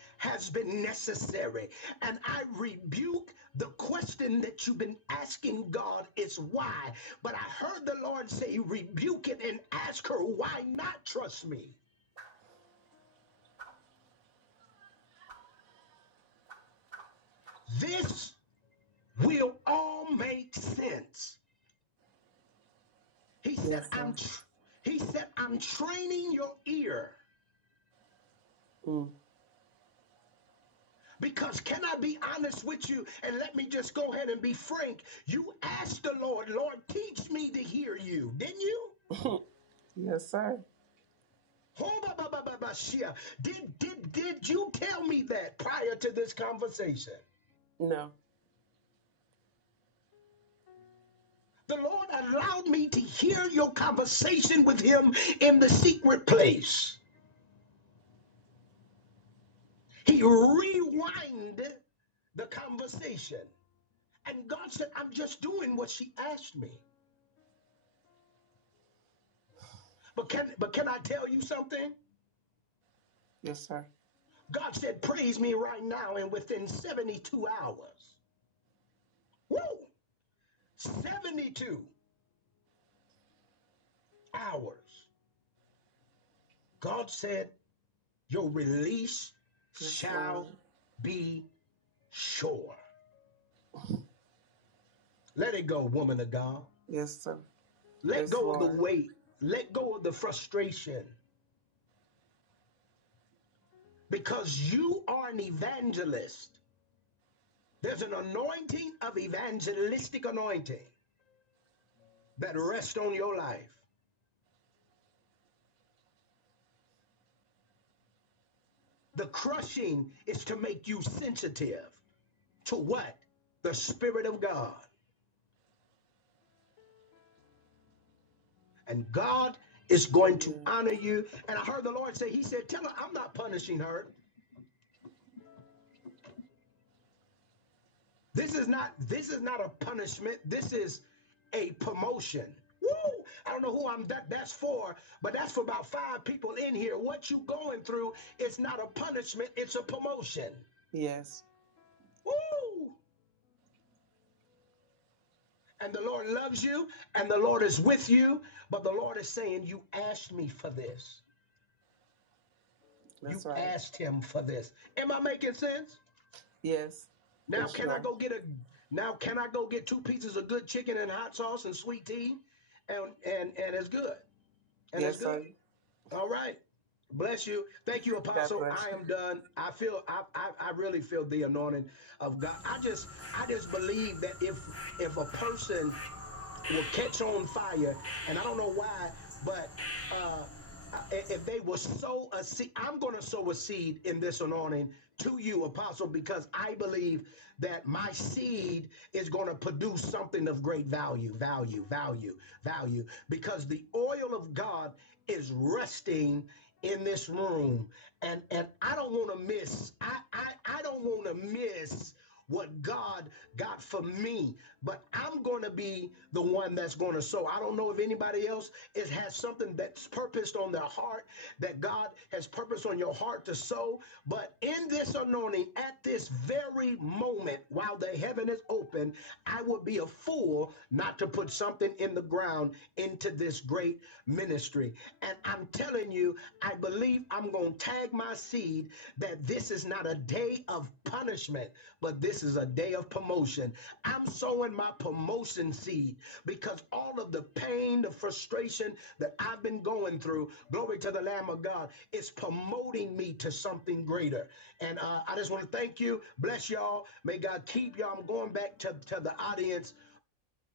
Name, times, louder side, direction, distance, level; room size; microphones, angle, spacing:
voice 1, 0.0-11.7 17.7-18.3 19.2-21.3 23.4-24.4 24.8-27.2 31.0-38.9 41.8-47.2 51.7-57.0 59.9-61.8 62.3-63.5 64.2-66.8 70.2-72.0 74.5-77.9 79.5-79.9 80.8-81.9 84.3-85.0 86.8-87.5 88.3-89.3 89.7-90.4 91.0-91.4 92.1-92.9 95.4-96.7 98.0-99.1 99.4-101.1 104.1-106.5 107.8-110.8 112.4-113.7 119.1-121.9 122.7-123.1 123.6-124.9 128.9-129.6 129.9-134.1 136.2-136.3 138.3-141.0 141.5-142.5 142.8-150.6 152.2-152.9 155.8-161.2 163.3-166.0 167.5-168.6 168.9-172.4 172.9-174.2 174.9-175.4 176.1-176.6 177.1-185.9 186.7-189.7 190.1-190.5 190.9-194.9 195.2-212.1 212.5-260.2, left 3 dB, 40° left, 0.6 m, -33 dB
sound 1, 12.2-12.5 13.6-14.0 15.3-15.5 16.5-17.7 18.0-18.3, right 3 dB, 40° right, 1.8 m, -52 dB
voice 2, 17.7-18.0 23.6-24.2 28.8-29.1 37.4-37.5 39.1-39.4 40.0-40.6 47.8-48.1 69.6-69.9 73.4-73.9 89.8-90.5 93.7-94.0 96.9-97.5 98.2-98.8 130.2-130.6 150.9-151.4 163.2-163.7 166.3-167.0 167.6-168.1 174.9-175.5 176.1-176.2 178.3-179.0, right 8 dB, 75° right, 1.2 m, -36 dB
voice 3, 50.7-51.0 63.0-63.2 80.9-81.1 84.1-84.2 84.5-84.8 90.0-90.3 92.8-93.2 97.8-98.1 99.6-99.8 103.7-103.9 112.0-112.1 119.1-119.4 126.8-127.3 131.7-131.8 135.4-135.9 138.6-138.8 147.9-148.2 151.8-152.0 162.9-163.0 178.1-178.2 188.9-189.0 189.4-189.7 193.2-193.7 201.8-201.9 213.4-213.6 219.6-219.7 228.9-229.0 231.4-231.6 235.3-235.5 236.5-236.7 238.3-238.5 250.7-250.8 257.8-258.4, left 9 dB, 70° left, 1.0 m, -60 dB
sound 2, 182.4-191.5, left 1 dB, 10° left, 1.7 m, -43 dB
11.0 x 10.5 x 3.6 m
omnidirectional pair, 1.5 m